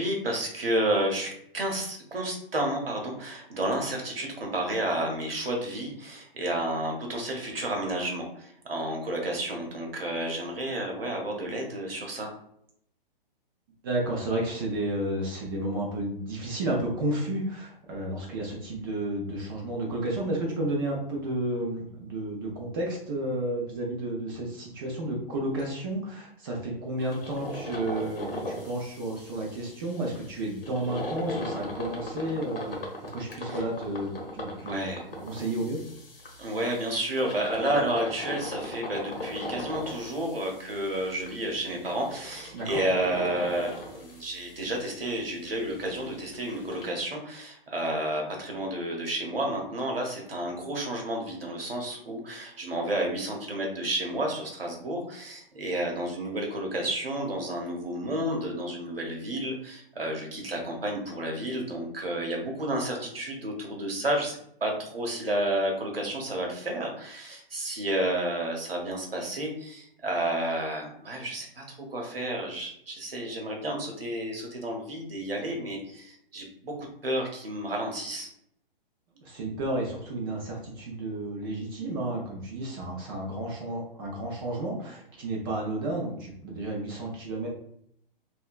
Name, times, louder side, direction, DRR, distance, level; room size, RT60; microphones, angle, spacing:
voice 1, 0.0-12.3 33.4-33.6 34.6-35.0 36.4-76.7 77.0-78.3, right 1 dB, 80° right, 1 dB, 0.9 m, -31 dB
voice 2, 13.8-34.9 35.2-35.8 42.5-42.8 79.2-87.5, right 1 dB, 25° right, -2 dB, 0.4 m, -32 dB
sound 1, 27.0-44.9 45.1-45.3 45.7-45.8 46.1-46.2 46.3-46.9, left 1 dB, 75° left, 0.8 m, -38 dB
2.8 x 2.2 x 2.3 m, 0.70 s
figure-of-eight pair, 120°, 29 cm